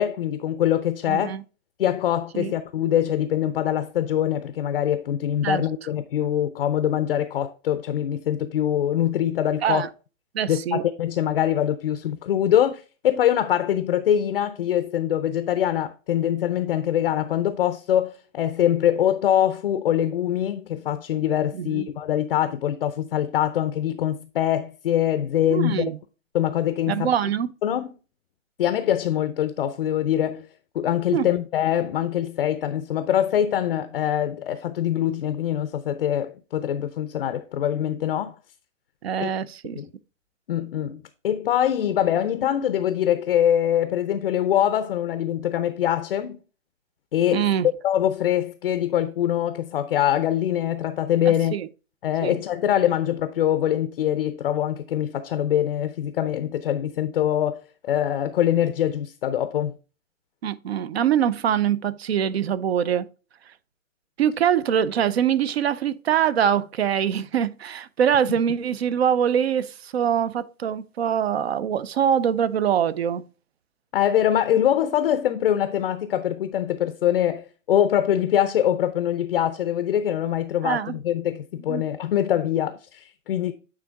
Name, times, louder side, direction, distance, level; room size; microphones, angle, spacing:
voice 1, 0.0-1.3 1.8-9.9 10.5-25.9 26.3-27.1 27.6-27.9 28.6-30.5 30.7-38.3 39.2-39.3 39.8-39.9 40.5-46.4 47.1-47.5 47.8-51.5 52.0-57.6 57.8-59.8 73.9-83.5, left 11 dB, 45° left, 0.5 m, -23 dB
voice 2, 1.1-1.4 2.3-2.5 5.4-5.6 9.6-9.9 10.3-10.8 21.5-21.9 25.5-26.0 26.9-27.5 31.1-31.3 39.0-39.8 47.3-47.7 51.3-51.7 52.2-52.4 60.4-63.1 64.2-73.2 80.6-81.0 81.7-81.8, right 9 dB, 50° right, 0.5 m, -23 dB
8.9 x 3.7 x 3.4 m
hypercardioid pair, 150°, 40 cm